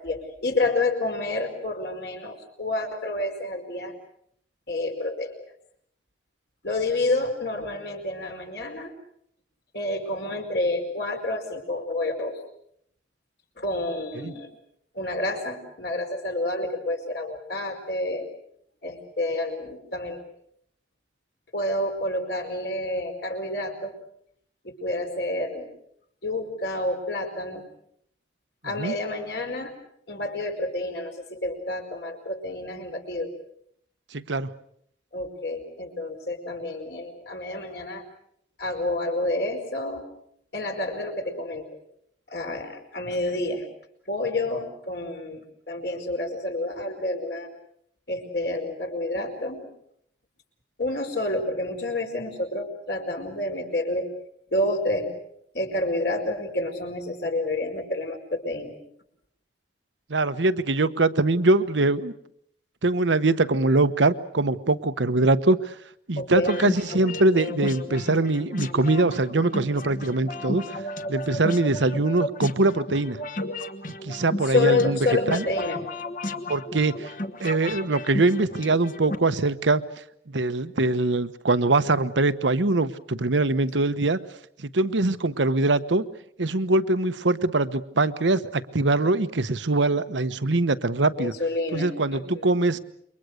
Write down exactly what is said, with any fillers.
día. Y trato de comer por lo menos cuatro veces al día eh, proteínas. Lo divido normalmente en la mañana, eh, como entre cuatro a cinco huevos con una grasa, una grasa saludable que puede ser aguacate, este, también puedo colocarle carbohidratos y pudiera ser yuca o plátano. A uh-huh. media mañana, un batido de proteína. No sé si te gusta tomar proteínas en batido. Sí, claro. Ok, entonces también en, a media mañana hago algo de eso. En la tarde lo que te comento. A, a mediodía, pollo con también su grasa saludable, alguna, este, algún carbohidrato. Uno solo, porque muchas veces nosotros tratamos de meterle dos o tres eh, carbohidratos y que no son necesarios, deberían meterle más proteína. Claro, fíjate que yo también yo le, tengo una dieta como low carb, como poco carbohidrato, y okay. trato casi siempre de, de empezar mi, mi comida, o sea, yo me cocino prácticamente todo, de empezar mi desayuno con pura proteína. Quizá por ahí solo, algún vegetal, porque eh, lo que yo he investigado un poco acerca Del, del, cuando vas a romper tu ayuno, tu primer alimento del día, si tú empiezas con carbohidrato, es un golpe muy fuerte para tu páncreas activarlo y que se suba la, la insulina tan rápido. Insulina. Entonces, cuando tú comes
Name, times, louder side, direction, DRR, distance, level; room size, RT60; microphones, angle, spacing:
voice 1, 0.0-3.9 4.7-5.3 6.6-8.9 9.7-12.4 13.6-14.5 14.9-18.3 18.8-20.2 21.5-23.9 24.6-25.7 26.2-27.6 28.6-29.7 30.1-33.3 35.1-38.0 38.6-40.1 40.5-41.7 42.3-43.7 44.1-45.4 45.7-47.5 48.1-49.7 50.8-54.1 54.5-55.1 55.5-58.7 66.2-66.5 74.5-75.8 91.2-92.5, left 2 dB, 65° left, 3 dB, 4.9 m, -29 dB
voice 2, 34.1-34.5 60.1-62.1 62.8-65.7 66.1-70.6 71.1-73.2 74.0-75.0 75.3-75.4 76.5-77.1 77.4-79.8 80.3-84.2 84.6-86.0 86.4-91.3 91.7-92.8, right 2 dB, 85° right, 13 dB, 1.1 m, -23 dB
sound 1, 66.4-79.2, left 1 dB, 45° left, 1.4 m, -34 dB
28.0 x 23.5 x 6.5 m, 0.70 s
head